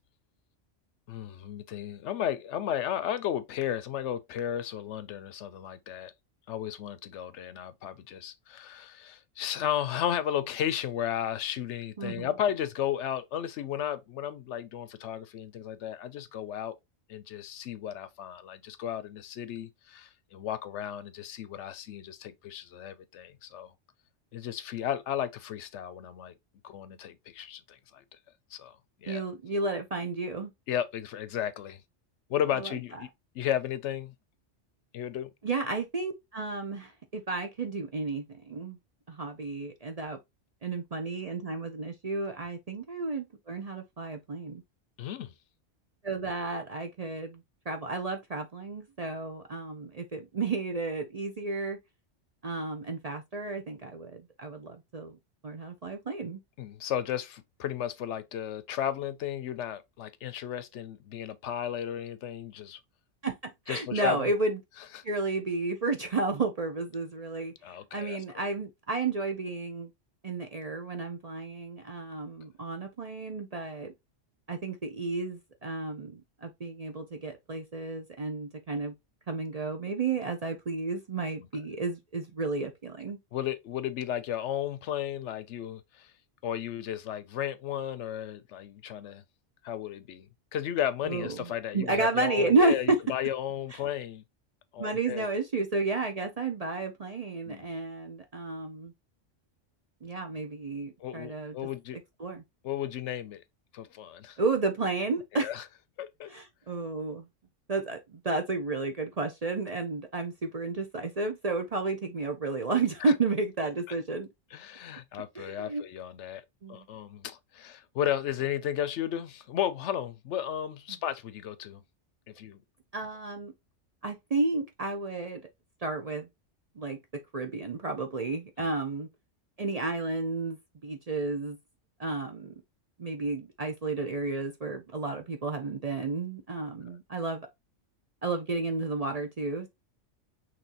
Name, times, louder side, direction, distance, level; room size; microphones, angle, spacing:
voice 1, 1.1-6.1 6.5-16.8 17.1-23.7 24.3-26.3 26.6-28.0 28.5-28.8 29.0-29.3 30.7-31.8 32.3-33.1 33.3-34.1 34.9-35.3 45.0-45.3 56.6-62.8 63.7-64.3 64.9-65.0 67.6-68.4 83.3-86.1 86.4-89.2 89.6-94.2 94.7-95.3 97.5-97.7 101.0-102.0 102.6-103.4 103.7-104.4 105.3-105.6 106.0-106.3 113.0-113.1 113.9-114.0 114.5-116.4 116.7-121.8 122.3-122.6 128.6-128.7, left 10 dB, 75° left, 0.9 m, -34 dB
voice 2, 12.0-12.3 29.1-30.5 32.6-32.7 35.4-38.8 39.1-40.2 40.6-44.6 46.0-51.8 52.4-55.2 55.4-56.4 63.2-63.4 63.7-64.6 65.0-67.5 67.9-69.9 70.2-73.9 74.5-78.9 79.3-83.2 91.1-93.0 94.8-98.9 100.0-101.5 102.2-102.4 104.4-105.5 106.3-107.3 107.7-114.3 115.4-115.8 116.6-116.8 122.9-123.5 124.0-125.4 125.8-126.3 126.8-127.0 127.3-129.1 129.6-130.6 130.8-131.6 132.0-132.5 133.0-137.5 138.2-139.7, right 3 dB, 40° right, 0.6 m, -32 dB
6.0 x 3.1 x 2.8 m
omnidirectional pair, 1.3 m